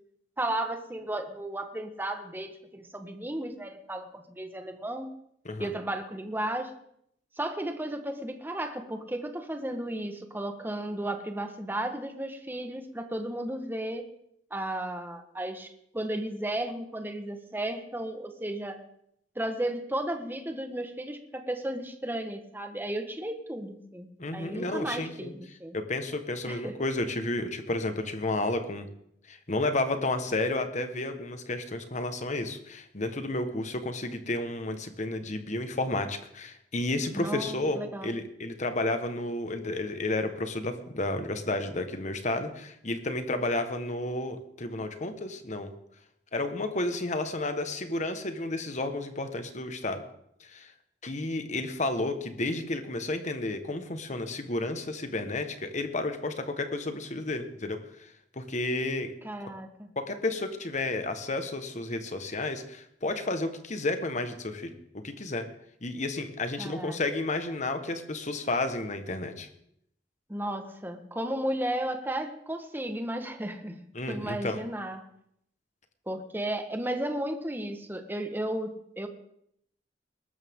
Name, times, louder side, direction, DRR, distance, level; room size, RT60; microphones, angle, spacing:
voice 1, 0.4-5.1 5.6-6.8 7.4-14.1 14.5-18.8 19.3-25.8 26.5-26.8 37.1-38.1 59.2-59.9 66.6-67.0 70.3-73.8 74.1-75.0 76.1-79.1, right 1 dB, 10° right, 6 dB, 1.3 m, -34 dB
voice 2, 24.2-28.9 29.3-45.7 46.3-50.0 50.4-50.7 51.0-59.1 59.4-59.5 59.9-65.5 65.8-69.5 73.9-74.6, left 2 dB, 40° left, 8 dB, 1.4 m, -32 dB
21.0 x 13.0 x 3.7 m, 0.72 s
head